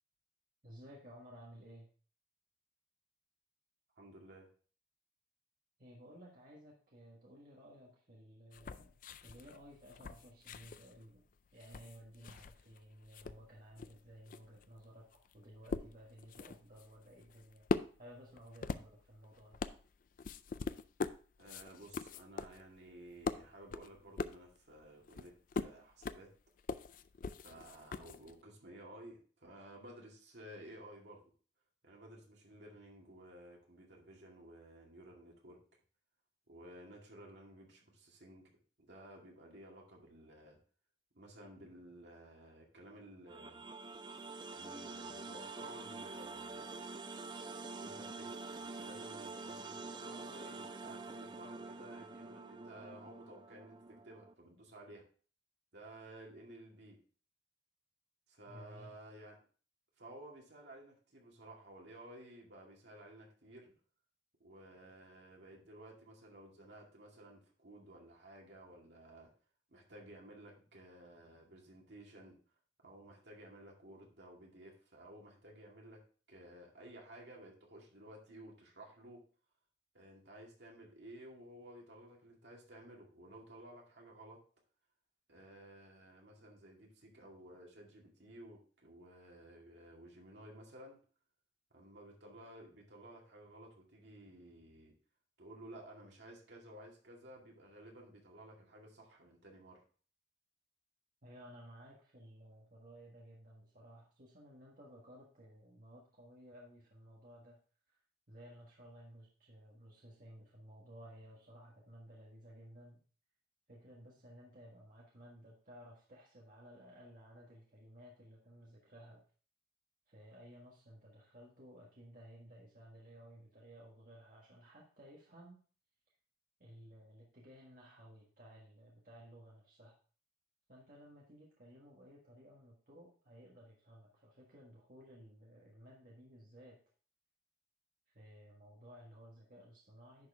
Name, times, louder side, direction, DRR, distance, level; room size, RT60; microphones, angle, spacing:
voice 1, 0.6-1.9 5.8-9.0 9.2-11.2 11.5-15.1 15.3-17.6 18.0-19.6 58.5-59.0 101.2-107.6 107.9-108.0 108.3-113.0 113.7-119.2 120.1-125.6 126.6-129.9 130.7-136.8 138.1-140.3, equal, 50° right, -3 dB, 1.5 m, -56 dB
voice 2, 4.0-4.5 21.4-26.3 27.4-31.2 31.8-35.6 36.5-38.5 38.8-40.6 41.1-43.6 44.5-46.9 47.8-55.0 55.7-57.0 58.3-59.4 60.0-63.7 64.4-69.3 69.7-72.4 72.8-76.0 76.3-79.2 79.9-84.4 85.3-91.0 91.7-94.9 95.4-99.8, right 1 dB, 70° right, -1 dB, 2.2 m, -55 dB
sound 1, 8.5-12.8 13.0-28.4, left 4 dB, 45° left, 0.4 m, -43 dB
sound 2, 43.3-54.3, right 3 dB, 25° right, 0.4 m, -47 dB
10.5 x 4.5 x 3.4 m, 0.41 s
head